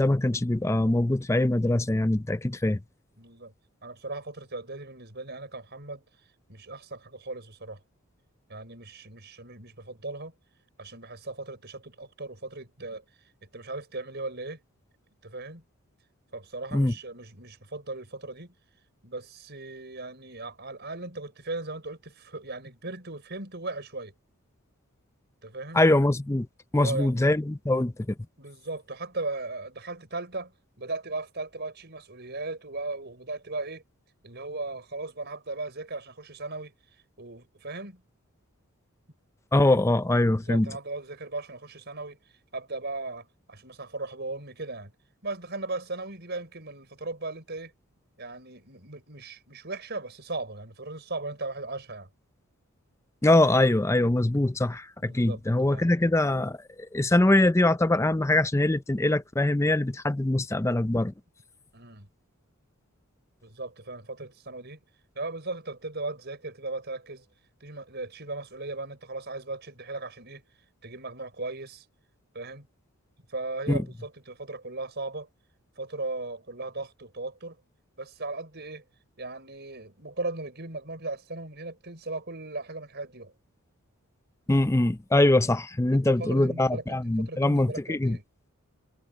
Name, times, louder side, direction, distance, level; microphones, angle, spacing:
voice 1, 0.0-2.8 16.7-16.9 25.7-26.5 26.7-27.9 39.5-40.7 53.2-61.1 73.7-73.8 84.5-88.2, left 1 dB, 15° left, 0.5 m, -23 dB
voice 2, 3.2-3.5 3.8-6.0 6.5-7.8 8.5-10.3 10.8-13.0 13.5-14.6 15.2-15.6 16.3-18.5 19.0-24.1 25.4-25.8 26.8-27.3 28.4-30.5 30.8-33.8 34.2-36.7 37.2-38.0 40.4-42.2 42.5-44.9 45.2-47.7 48.2-52.1 55.0-56.0 61.7-62.1 63.4-64.8 65.2-67.2 67.6-70.4 70.8-71.8 72.3-72.7 73.3-75.3 75.8-77.6 78.0-78.8 79.2-83.3 86.1-86.8 87.2-88.2, right 2 dB, 50° right, 5.9 m, -37 dB
head